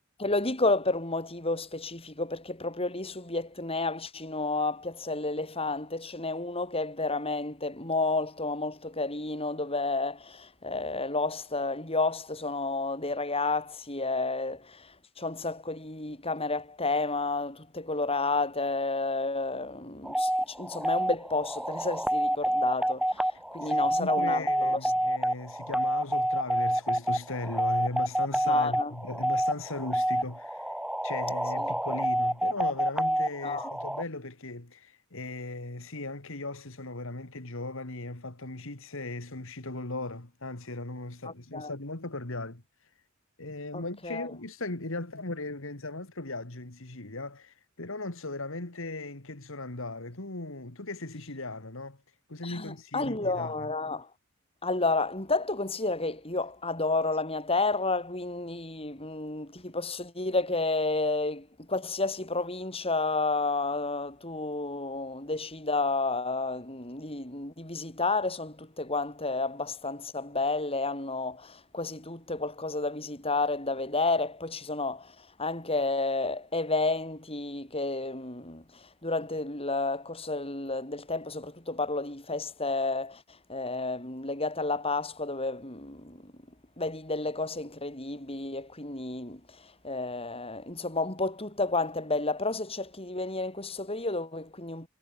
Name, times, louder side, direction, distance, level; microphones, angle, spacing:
voice 1, 0.2-24.9 28.5-28.9 31.6-31.7 33.4-33.7 41.3-41.7 43.7-44.3 52.4-54.1 54.6-83.2 83.5-86.3 86.8-94.9, left 3 dB, 25° left, 7.0 m, -31 dB
sound 1, 20.0-34.0, right 1 dB, 5° right, 2.4 m, -28 dB
voice 2, 23.6-30.7 31.0-42.9 43.4-52.0 52.3-53.5, left 2 dB, 65° left, 2.5 m, -37 dB
head